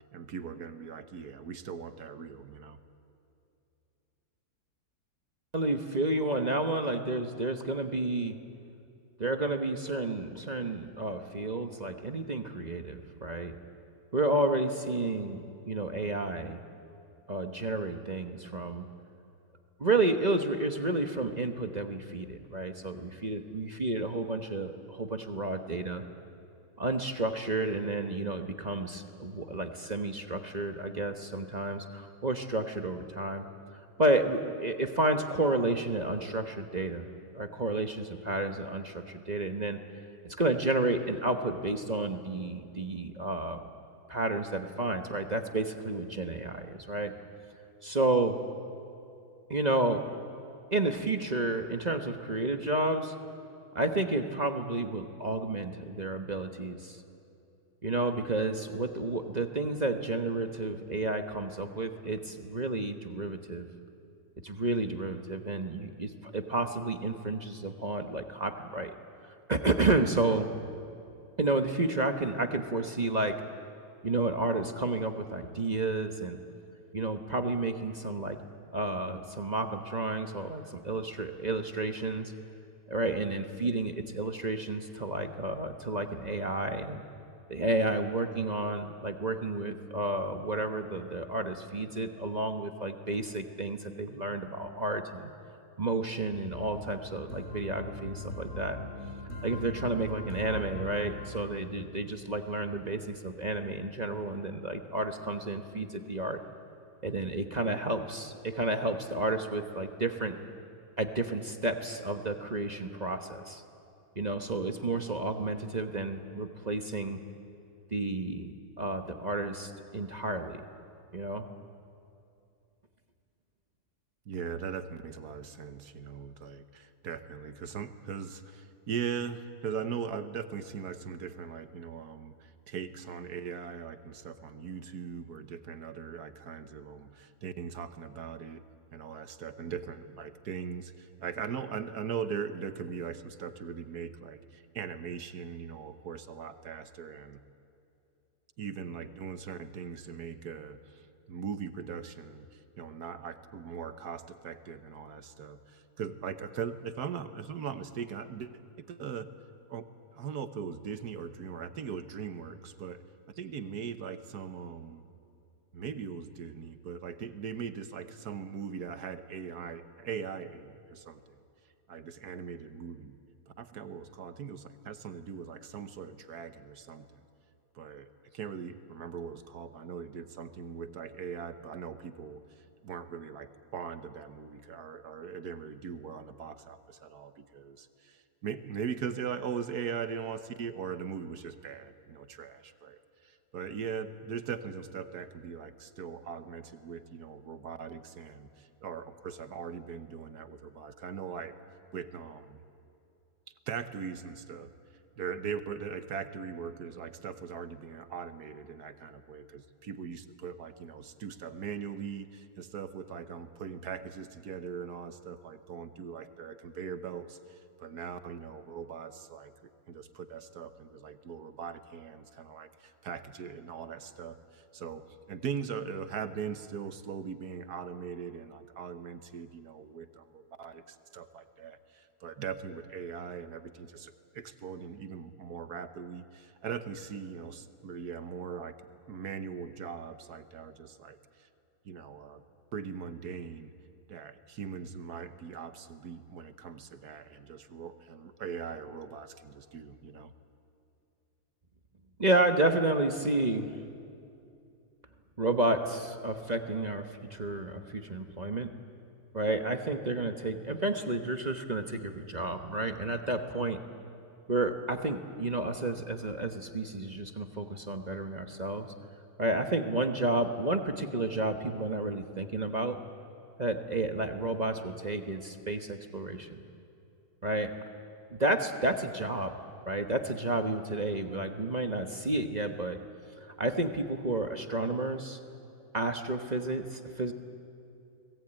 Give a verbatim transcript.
And people are going to be like, yeah, we still want that real, you know? I really feel you on that one. Like there's there's gonna be there are gonna be certain certain uh, fields, like anything creative, right? We're already seeing, you know, A I uh, generate things from really it was it's really from input that we feed it, right? So we feed it we feed it a whole bunch of a whole bunch of raw data, unstructured, and then you know it becomes like semi-structured, I guess sometimes, or structured over time. But it, it finds correlation in unstructured data, right? Correlations and patterns in unstructured data, and then it's going to generate an output based on the the uh, patterns that it finds, right? That's basically what Gen A I is, right? So, you know, in the future, in terms of creative jobs, I think it probably will augment their abilities, you know, because what the, what the things that generative A I comes up with, it's really derivative. It's really derivative, and you, it's, it possibly infringes upon like copyright. So, you know, in the future, I can I can foresee like, you know, an artist coming up with ideas and, you know, probably making some like uh, some mock-up drawings or like some illustra illustrations, right, and then feeding its illustrations to like uh, to like an A I. And the A I working on like working with uh, whatever the, the artist feeds it, along with like basic things that they've learned about art and motion and all types of like videography and stuff like that. Like if they're trying to make like an anime, right? So they do, they just like learn the basics of anime in general, and then like the artist comes in, feeds it the art, and then it kind of helps. It kind of helps the artist with like different at different steps of the creation process. You know, so it's more so augmentative than replacing the uh, the artist entirely. You know. Yeah, that definitely makes a lot of sense. You know, like definitely, because some, because yeah, because I know I've definitely seen like some different like you know um takes on A I like and stuff on YouTube or different other like kinds of um things talking about it and all that stuff and different like things. Like I know I, I know there there could be like some stuff to really make like animation, you know, of course, a lot faster, and even like doing certain things to make a movie production, you know, not like more cost effective and all that stuff. Because like, cause if I'm not if I'm not mistaken, I, did, uh, oh, I don't know if it was Disney or DreamWorks. I think it was DreamWorks, but I think they made like some um maybe it was Disney, but like they, they made this like some movie that had A I A I in it or something, like this animated movie. But I forgot what it was called. I think it was like had something to do with like some sort of dragon or something. But I can't really remember what it was called. But I know they did something with like A I, but I know people weren't really like fond of that movie, or, or it didn't really do well in the box office at all, because maybe because they're like, oh, it's A I, they didn't want to see it, or the movie was just bad, you know, trash. But but yeah, there's definitely some stuff that can be like still augmented with, you know, robotics, and or of course I've already been doing that with robotics. I know like with um factories and stuff, They're, they were like factory workers, like stuff was already being automated in that kind of way, because people used to put like, you know, do stuff manually and stuff with like um putting packages together and all that stuff, like going through like the conveyor belts. But now, you know, robots like can just put that stuff in with like little robotic hands, kind of like package it and all that stuff. So, and things are, have been still slowly being automated and like augmented, you know, with um, robotics and stuff like that. But definitely with A I and everything just exploding even more rapidly, I definitely see, you know, yeah, more like manual jobs like that are just like, you know, uh, pretty mundane, that humans might be obsolete when it comes to that, and just ro and A I or robots can just do, you know? Yeah, I definitely see robots affecting our future, our future employment. Right, I think they're going to take, eventually they're just going to take every job, right? And at that point, we're, I think, you know, us as, as, a, as a species is just going to focus on bettering ourselves, right? I think one job, one particular job people are not really thinking about that A I, like robots will take is space exploration, right? That's, that's a job, right? That's a job even today. Like, we might not see it yet, but I think people who are astronomers, astrophysics, phys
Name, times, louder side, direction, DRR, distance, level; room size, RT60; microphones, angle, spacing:
voice 1, 0.1-2.8 124.3-138.6 138.9-147.4 148.6-159.3 159.7-159.8 160.1-165.0 165.7-171.4 171.9-173.2 173.6-177.2 177.7-182.4 182.8-201.5 201.9-202.6 203.7-204.7 205.2-219.5 219.9-238.7 239.1-241.5 241.8-242.4 242.7-243.7 244.1-250.3, right 7 dB, 75° right, 10 dB, 1.6 m, -40 dB
voice 2, 5.5-8.4 9.2-13.6 14.1-15.4 15.7-16.6 17.3-18.9 19.8-26.0 26.8-37.1 37.3-39.8 40.2-43.7 44.1-47.1 47.8-48.4 49.5-50.0 50.7-53.1 53.7-57.0 57.8-63.7 64.4-68.9 69.5-70.5 71.4-73.3 74.0-76.4 76.9-78.4 78.7-82.3 82.9-87.0 87.5-95.3 95.8-98.8 99.4-106.4 107.0-110.4 111.0-113.6 114.2-117.2 117.9-118.5 118.8-120.6 121.1-121.4 252.2-253.7 255.4-258.7 259.3-263.8 264.5-268.9 269.4-273.0 273.6-276.6 277.4-277.7 278.3-279.6 279.9-283.0 283.4-285.4 285.9-287.3, right 2 dB, 30° right, 6 dB, 1.1 m, -31 dB
sound 1, 96.3-102.6, left 2 dB, 40° left, 5.8 m, -41 dB
29.5 x 20.5 x 8.9 m, 2.6 s
omnidirectional pair, 1.7 m